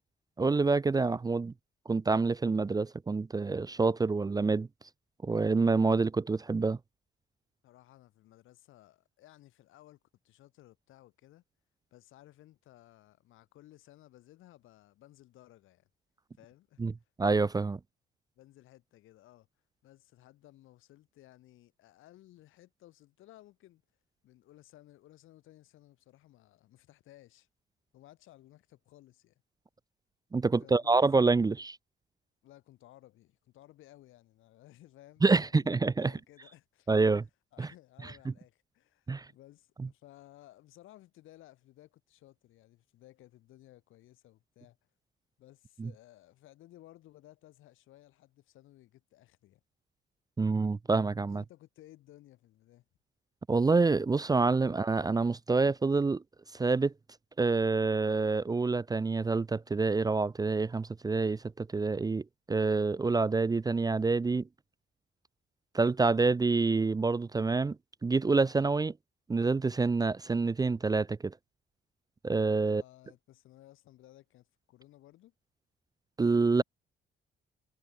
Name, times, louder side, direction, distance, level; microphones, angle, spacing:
voice 1, 0.4-1.5 1.9-4.7 5.2-6.8 16.8-16.9 17.2-17.8 30.3-31.8 35.2-36.1 36.9-37.2 37.6-37.7 39.1-39.3 45.8-45.9 50.4-51.4 53.5-56.2 56.5-56.9 57.4-64.5 65.7-67.8 68.0-68.9 69.3-71.3 72.2-72.8 76.2-76.6, right 3 dB, 20° right, 0.5 m, -27 dB
voice 2, 7.6-10.0 10.2-11.4 11.9-15.9 16.4-16.9 18.4-19.5 19.8-23.8 24.2-27.5 27.9-29.4 30.4-31.2 32.4-35.3 35.5-37.1 37.5-44.8 45.4-49.6 51.3-52.8 72.6-75.3, left 15 dB, 90° left, 6.7 m, -58 dB
cardioid pair, 90°, 20 cm